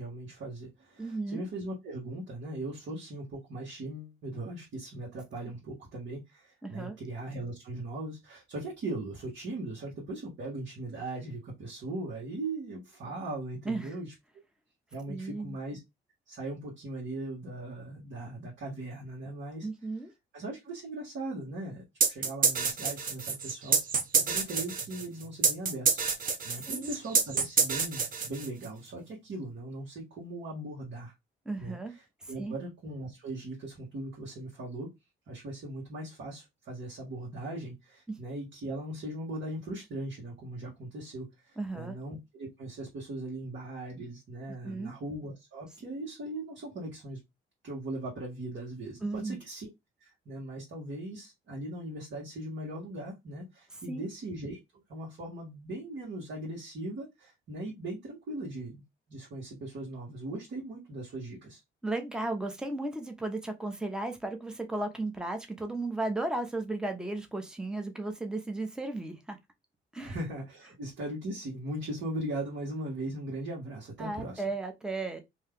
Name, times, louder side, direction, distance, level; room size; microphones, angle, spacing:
voice 1, 0.0-14.1 14.9-15.8 16.3-19.7 20.3-23.8 24.2-26.1 26.4-31.1 31.6-32.0 32.3-34.9 35.3-47.2 47.6-49.7 50.0-54.6 54.9-58.8 59.1-61.6 70.0-74.5, right 1 dB, 65° right, 1.4 m, -39 dB
voice 2, 1.0-1.4 6.6-7.0 13.7-13.9 15.1-15.6 19.6-20.1 26.5-26.9 31.5-31.9 32.2-32.5 41.6-42.0 44.6-44.9 49.0-49.4 53.9-54.0 61.8-69.4 69.9-70.1 74.0-75.2, right 2 dB, 5° right, 0.7 m, -35 dB
sound 1, 22.0-28.7, right 5 dB, 45° right, 0.6 m, -28 dB
2.8 x 2.3 x 3.5 m
cardioid pair, 90°, 20 cm